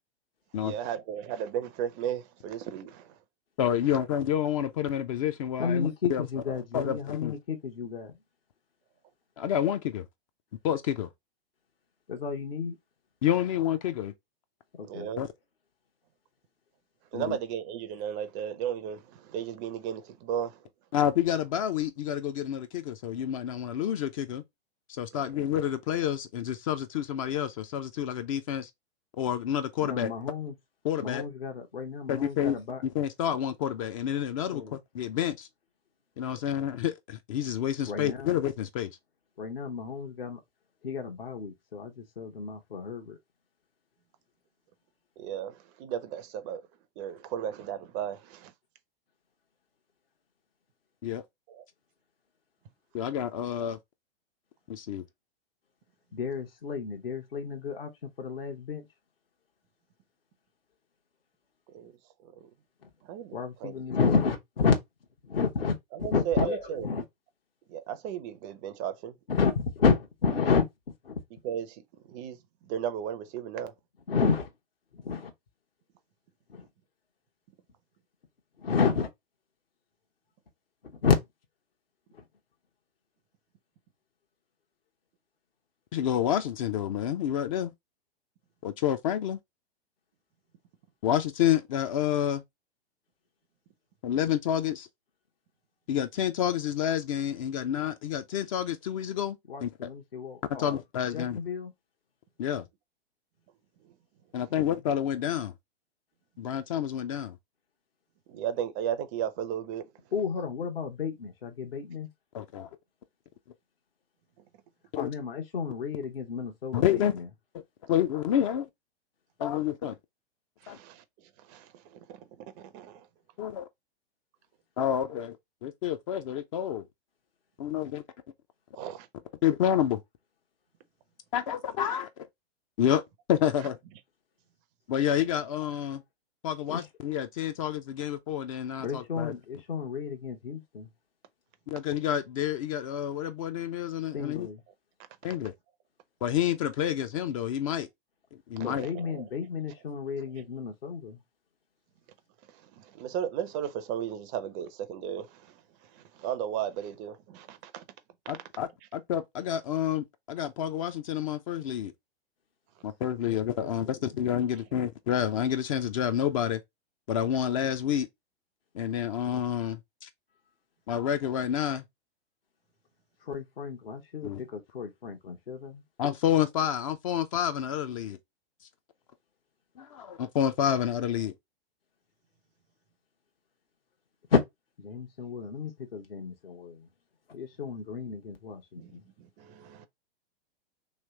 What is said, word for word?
No, Yeah, I had to had to bench press me for this week. so you don't think you don't want to put him in a position How where many he kickers you got, fuck up. Junior? How many kickers you got? I got one kicker, Bucks kicker. That's all you need? You don't need one kicker. Okay. Yeah. It's not like they getting injured or nothing like that. They don't even. They just be in the game to kick the ball. Now, if you got a bye week, you got to go get another kicker. So you might not want to lose your kicker. So start getting rid of the players and just substitute somebody else. So substitute like a defense or another quarterback. No, Mahomes, quarterback. Mahomes got a, right now, Mahomes you, can't, got a bye. You can't start one quarterback and then another yeah. one get benched. You know what I'm saying? He's just wasting right space. Now, wasting space. Right now, Mahomes got he got a bye week, so I just subbed him out for Herbert. Yeah, you definitely got to sub out your quarterback should have a bye. Yeah. Yeah, I got uh let's see. Darius Slayton. Is Darius Slayton a good option for the last bench? Wide receiver. I'm gonna say I'm gonna say yeah, I say he'd be a good bench option. Because he, he's their number one receiver now. You should go to Washington, though, man. You right there. Or Troy Franklin. Washington got uh eleven targets. He got ten targets his last game, and he got nine. He got ten targets two weeks ago. Washington, I talking last game. Yeah. And I think Westfall went down. Brian Thomas went down. Yeah, I think. Yeah, I think he out for a little bit. Oh, hold on. What about Bateman? Should I get Bateman? Okay. Oh, never mind. It's showing red against Minnesota. Bateman? So it was me, huh? Oh, what's your son? Oh, okay. They're still fresh, though. They're cold. I don't know. They, they're plannable. Yep. But yeah, he got um Parker Washington. He had ten targets the game before, and then nine targets. Showing, it's showing red against Houston. Yeah, cause he got there. He got uh what that boy name is on the English. But he ain't finna play against him though. He might. He but might. Bateman, Bateman is showing red against Minnesota. Minnesota, Minnesota for some reason just have a good secondary. I don't know why, but they do. I I I got I got um I got Parker Washington in my first league. My first league. I got um that's the thing I didn't get a chance to draft. I didn't get a chance to draft nobody, but I won last week, and then um my record right now. Troy Franklin. I should pick up Troy Franklin, should I? I'm four and five. I'm four and five in the other league. I'm four and five in the other league. Jameson Williams. Let me pick up Jameson Williams. It's showing green against Washington.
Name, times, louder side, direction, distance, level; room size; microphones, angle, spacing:
voice 1, 0.5-3.2 14.8-15.2 17.1-20.7 45.2-46.7 47.0-48.5 51.5-51.6 61.7-61.9 62.2-62.5 63.0-63.7 65.9-66.9 67.7-69.2 71.4-73.7 103.8-104.0 104.3-104.4 108.3-109.9 120.6-123.1 128.8-129.1 133.6-133.7 136.7-136.8 148.6-149.3 150.4-150.5 152.4-157.9 158.3-158.4 188.8-189.9, right 9 dB, 25° right, 0.5 m, -35 dB
voice 2, 3.6-7.4 9.4-10.0 10.6-11.1 13.2-14.1 15.2-15.3 17.1-17.4 20.9-24.4 24.9-28.7 29.2-30.1 30.8-31.2 32.1-32.6 32.8-35.5 36.2-39.0 51.0-51.2 52.9-53.8 54.7-55.0 85.9-87.7 88.6-89.4 91.0-92.4 94.0-94.9 95.9-99.4 99.6-99.9 100.6-101.4 102.4-102.7 104.3-105.5 106.4-107.4 112.3-112.7 114.9-115.1 116.7-117.1 117.9-118.7 119.4-120.0 120.7-120.8 123.4-123.7 124.8-125.4 125.6-126.9 127.6-128.0 129.4-130.0 131.3-132.3 132.8-133.0 133.3-133.8 134.9-136.0 136.4-139.4 141.7-144.5 145.2-145.5 146.2-147.9 148.5-148.8 158.3-161.9 162.8-166.6 167.1-168.1 168.7-170.1 170.9-171.8 174.2-174.4 176.0-178.2 179.8-181.3, left 10 dB, 35° left, 0.5 m, -29 dB
voice 3, 5.6-8.2 12.1-12.8 14.7-15.1 29.8-30.5 31.0-32.8 34.5-34.8 37.9-38.3 39.4-40.4 40.8-43.2 56.1-58.9 62.8-62.9 63.3-64.8 65.2-67.0 69.3-70.6 71.0-71.2 74.1-74.5 74.9-75.3 76.5-76.6 78.6-79.1 80.8-81.2 82.1-82.2 99.5-100.8 101.1-101.7 110.1-112.1 115.0-117.3 136.7-136.8 138.8-140.9 144.1-144.6 148.6-151.2 163.3-164.0 173.2-175.8 184.3-184.4 184.8-186.9 187.3-189.0, left 5 dB, 65° left, 1.1 m, -31 dB
3.2 x 3.1 x 4.1 m
figure-of-eight pair, 105°, 31 cm